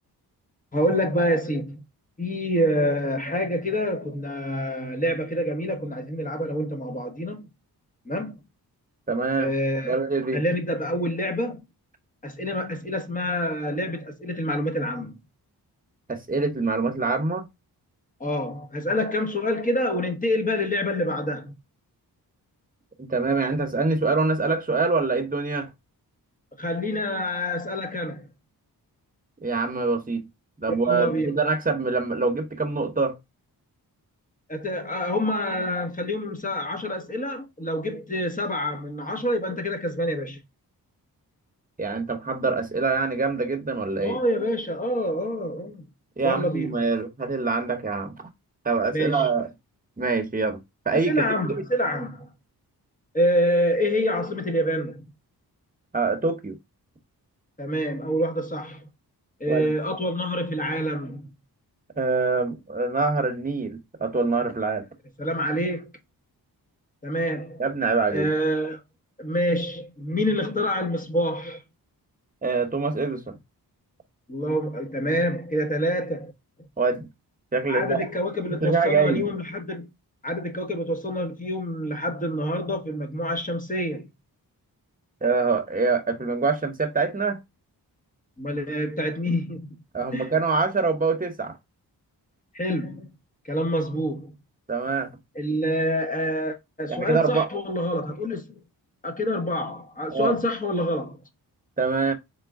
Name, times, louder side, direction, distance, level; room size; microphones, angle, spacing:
voice 1, 0.7-1.8 2.2-7.5 8.1-8.4 9.4-10.0 10.3-11.6 12.2-15.2 18.2-21.5 26.5-28.3 30.9-31.3 34.5-40.4 44.0-45.9 46.2-46.7 48.9-49.3 51.0-52.3 53.1-55.0 57.6-58.9 59.4-61.3 65.2-65.9 67.0-67.6 68.1-68.8 69.2-71.6 74.3-76.3 77.7-79.9 80.2-84.1 88.4-89.8 90.1-90.3 92.5-93.1 93.4-94.3 95.3-98.6 99.0-101.2, equal, 20° left, 1.2 m, -27 dB
voice 2, 9.1-9.5 9.8-10.4 16.1-17.5 23.0-25.7 29.4-30.3 30.6-33.2 41.8-44.2 46.2-48.1 48.6-49.5 50.0-50.6 50.8-51.6 55.9-56.6 59.5-59.7 62.0-64.9 67.6-68.3 72.4-73.4 76.8-77.1 77.5-78.1 78.5-79.3 85.2-87.4 89.9-91.6 94.7-95.1 96.9-97.5 100.1-100.4 101.8-102.1, right 4 dB, 20° right, 1.1 m, -25 dB
3.8 x 3.7 x 3.5 m
cardioid pair, 80°, 39 cm